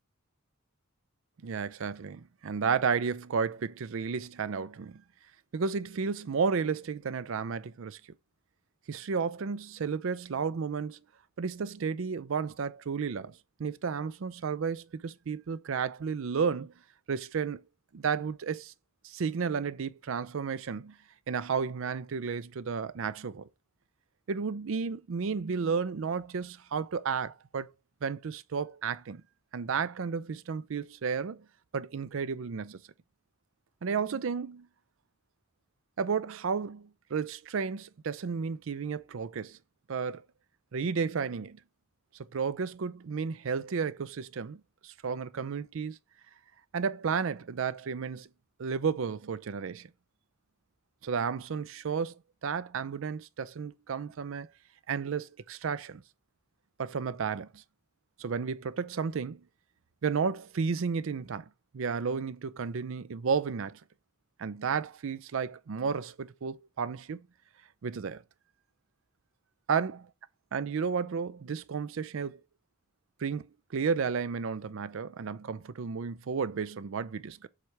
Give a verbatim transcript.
Yeah, exactly. And that idea of quiet victory really stand out to me because it feels more realistic than a dramatic rescue. History often celebrates loud moments, but it's the steady ones that truly last. And if the Amazon survives because people gradually learn restraint, that would s- signal and a deep transformation in how humanity relates to the natural world. It would be mean we learn not just how to act, but when to stop acting. And that kind of wisdom feels rare but incredibly necessary. And I also think about how restraints doesn't mean giving up progress, but redefining it. So progress could mean healthier ecosystem, stronger communities, and a planet that remains livable for generation. So the Amazon shows that abundance doesn't come from a endless extractions, but from a balance. So when we protect something, we are not freezing it in time. We are allowing it to continue evolving naturally. And that feels like more respectful partnership with the earth. And and you know what, bro? This conversation helped bring clear alignment on the matter, and I'm comfortable moving forward based on what we discussed.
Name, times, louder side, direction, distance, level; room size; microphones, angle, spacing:
voice 1, 1.4-5.0 5.5-8.0 8.9-11.0 11.4-16.7 17.1-17.6 17.9-18.7 19.0-20.9 21.3-23.5 24.3-27.7 28.0-29.2 29.5-31.4 31.7-32.8 33.8-34.7 36.0-39.6 39.9-40.2 40.7-41.6 42.3-46.0 46.7-48.3 48.6-49.9 51.0-52.1 52.4-54.5 54.9-56.0 56.8-57.6 58.2-59.4 60.0-61.5 61.7-63.8 64.4-67.2 67.8-68.2 69.7-70.0 70.5-72.4 73.2-73.5 73.7-77.5, right 5 dB, 65° right, 0.5 m, -32 dB
7.3 x 3.2 x 4.6 m
head